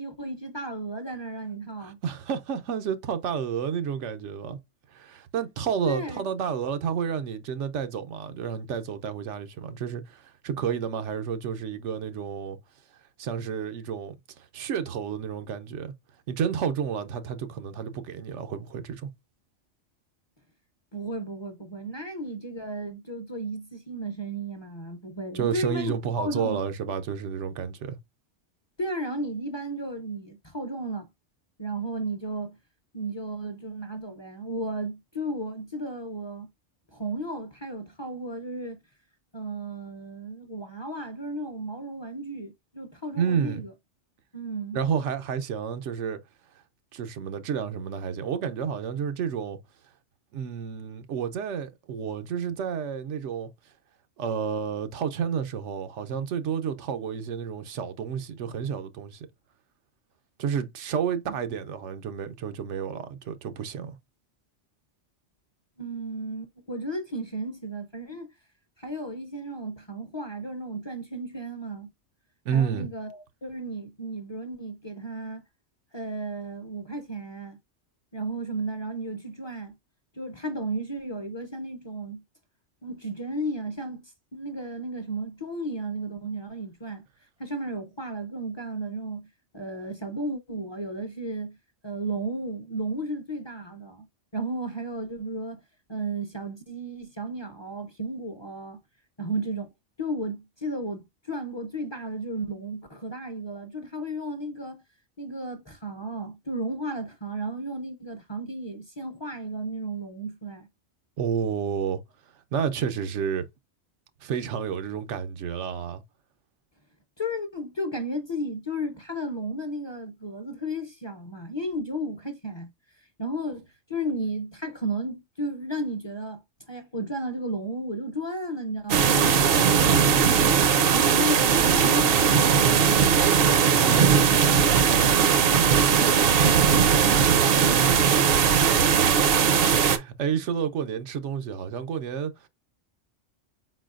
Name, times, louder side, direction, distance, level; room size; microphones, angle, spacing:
voice 1, 0.0-2.0 5.8-6.2 20.9-26.6 28.8-31.1 31.6-32.6 32.9-36.5 36.9-38.8 39.3-43.7 44.3-44.8 65.8-68.3 68.8-71.9 72.5-75.4 75.9-77.6 78.1-79.8 80.1-82.2 82.8-87.0 87.4-89.3 89.5-91.6 91.8-94.1 94.3-95.6 95.9-98.8 99.2-99.7 100.0-104.8 105.2-110.7 117.2-122.7 123.0-126.4 126.7-129.3 130.9-133.1, right 1 dB, 30° left, 0.6 m, -34 dB
voice 2, 1.8-4.6 4.9-12.6 13.2-15.9 16.3-19.1 25.3-28.0 43.2-43.6 44.7-46.2 46.9-49.6 50.3-53.5 54.2-59.3 60.4-64.0 72.5-72.9 111.2-112.0 112.5-113.5 114.2-116.0 133.8-134.1 139.5-142.5, right 7 dB, 90° right, 1.0 m, -30 dB
sound 1, 128.9-140.0, right 7 dB, 60° right, 0.7 m, -19 dB
4.6 x 4.1 x 2.4 m
omnidirectional pair, 1.2 m